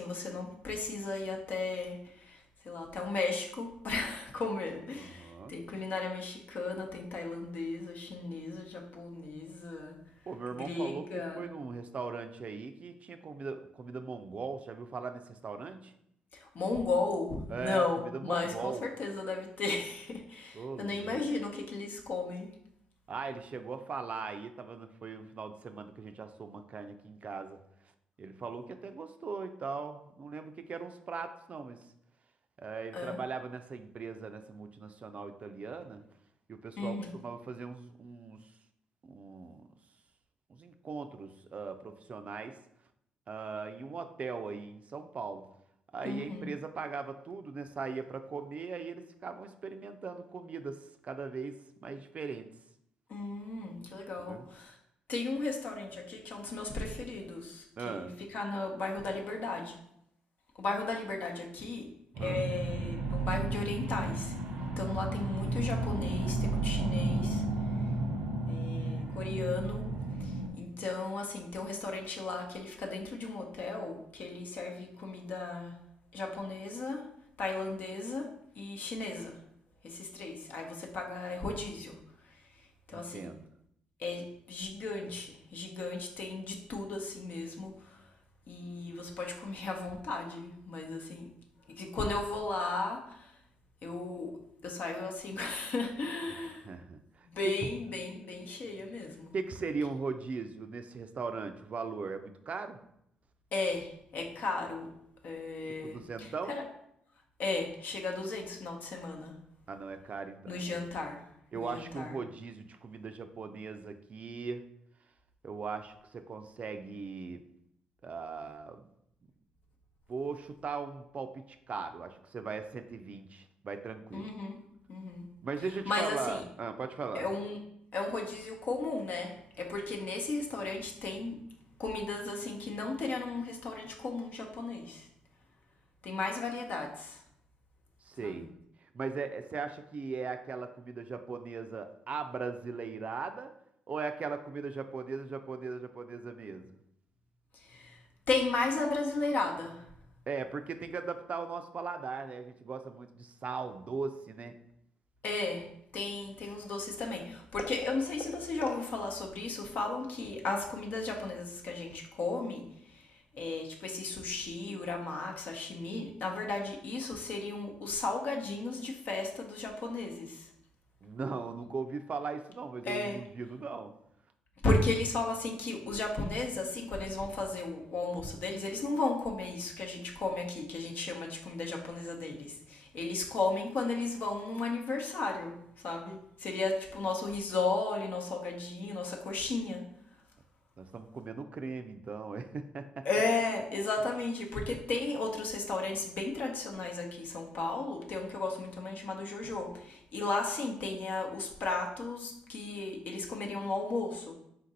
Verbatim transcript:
Você não precisa ir até, sei lá, até o México para comer. Uhum. Tem culinária mexicana, tem tailandesa, chinesa, japonesa, Pô, meu irmão falou que foi grega. num restaurante aí que tinha comida, comida mongol. Você já viu falar nesse restaurante? Mongol? É, comida Não, mas com mongol. certeza deve ter. Ô, Eu nem louco. imagino o que que eles comem. Ah, ele chegou a falar aí, tava, no- foi um final de semana que a gente assou uma carne aqui em casa. Ele falou que até gostou e tal. Não lembro o que que eram os pratos, não, mas é, ele Ah, trabalhava nessa empresa, nessa multinacional italiana, e o pessoal uhum, costumava fazer uns, uns, uns, uns encontros ah, profissionais ah, em um hotel aí em São Paulo. Aí a empresa uhum. pagava tudo, né? Saía para comer, aí eles ficavam experimentando comidas cada vez mais diferentes. Hum, que legal. Né? Tem um restaurante aqui que é um dos meus preferidos, que Ah, fica no bairro da Liberdade. O bairro da Liberdade aqui ah, é um bairro de orientais. Então lá tem muito japonês, tem muito chinês, é, coreano. Então, assim, tem um restaurante lá que ele fica dentro de um hotel que ele serve comida japonesa, tailandesa e chinesa. Esses três. Aí você paga é rodízio. Então, assim, entendo. é gigante, gigante, tem de tudo assim mesmo. E você pode comer à vontade, mas assim, que quando eu vou lá, eu, eu saio assim, Que, bem, bem, bem cheia mesmo. que que seria um rodízio nesse restaurante? O valor é muito caro? É, é caro. Tipo É, duzentão? cara, é, chega a duzentos no final de semana, Ah, não é caro no então. jantar, no Eu acho que um jantar. rodízio de comida japonesa aqui, eu acho que você consegue. ah, vou chutar um palpite caro. Acho que você vai a cento e vinte, vai tranquilo. Uhum, uhum. Mas deixa eu te Mas falar. assim, Ah, pode é falar. um, é um rodízio comum, né? É porque nesse restaurante tem comidas assim que não teria num restaurante comum japonês. Tem mais variedades, sabe? Sei. Mas é- é- você acha que é aquela comida japonesa abrasileirada ou é aquela comida japonesa, japonesa, japonesa mesmo? Tem mais a brasileirada. É, porque tem que adaptar o nosso paladar, né? A gente gosta muito de sal, doce, né? É, tem, tem os doces também. Porque eu não sei se você já ouviu falar sobre isso, falam que as comidas japonesas que a gente come, é, tipo esse sushi, uramaki, sashimi, na verdade isso seriam os salgadinhos de festa dos japoneses. Não, nunca ouvi falar isso não, mas eu não É, duvido não. porque eles falam assim que os japoneses, assim, quando eles vão fazer o, o almoço deles, eles não vão comer isso que a gente come aqui, que a gente chama de comida japonesa deles. Eles comem quando eles vão num aniversário, sabe? Seria tipo o nosso risole, nosso salgadinho, nossa coxinha. Nós estamos comendo creme, então. É, exatamente, porque tem outros restaurantes bem tradicionais aqui em São Paulo, tem um que eu gosto muito também chamado Jojo. E lá sim tem ah, os pratos que eles comeriam no almoço.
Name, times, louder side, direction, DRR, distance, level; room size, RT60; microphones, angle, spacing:
voice 1, 0.0-10.0 10.5-11.4 16.3-22.5 32.9-33.2 36.8-37.2 46.0-46.5 53.1-54.8 55.1-59.8 60.6-61.9 62.2-67.4 68.5-69.9 70.2-75.8 76.1-77.0 77.4-78.3 78.5-79.4 79.8-82.0 82.3-83.3 84.0-88.1 88.5-91.3 91.8-93.3 93.8-94.3 94.6-96.7 97.2-99.3 103.5-104.9 105.2-106.6 107.4-109.4 110.5-111.3 111.5-112.2 124.1-124.6 124.9-125.3 125.9-126.4 127.1-127.6 127.9-131.4 131.8-135.1 136.0-137.2 138.2-138.4 147.5-149.9 155.2-155.7 155.9-170.5 172.8-173.2 174.6-185.6 185.8-189.8 193.0-204.3, left 3 dB, 65° left, 1 dB, 0.8 m, -35 dB
voice 2, 5.0-5.6 10.3-15.9 17.5-18.9 20.5-21.3 23.1-27.6 28.2-31.9 32.6-36.0 36.5-38.5 39.0-39.7 40.5-42.6 43.3-45.4 45.9-52.5 54.3-54.5 57.8-58.2 62.2-62.5 82.9-83.5 96.3-97.3 99.3-102.8 105.8-106.6 109.7-110.6 111.5-114.7 115.4-117.4 118.0-118.9 120.1-124.3 125.4-127.3 138.0-138.5 138.8-143.5 143.9-146.7 150.3-154.5 171.0-173.9 190.8-193.1, right 4 dB, 45° right, 8 dB, 0.4 m, -39 dB
sound 1, 62.1-70.5, right 2 dB, 85° right, 0.6 m, -33 dB
3.8 x 2.5 x 4.0 m, 0.75 s
supercardioid pair, 70°, 3 cm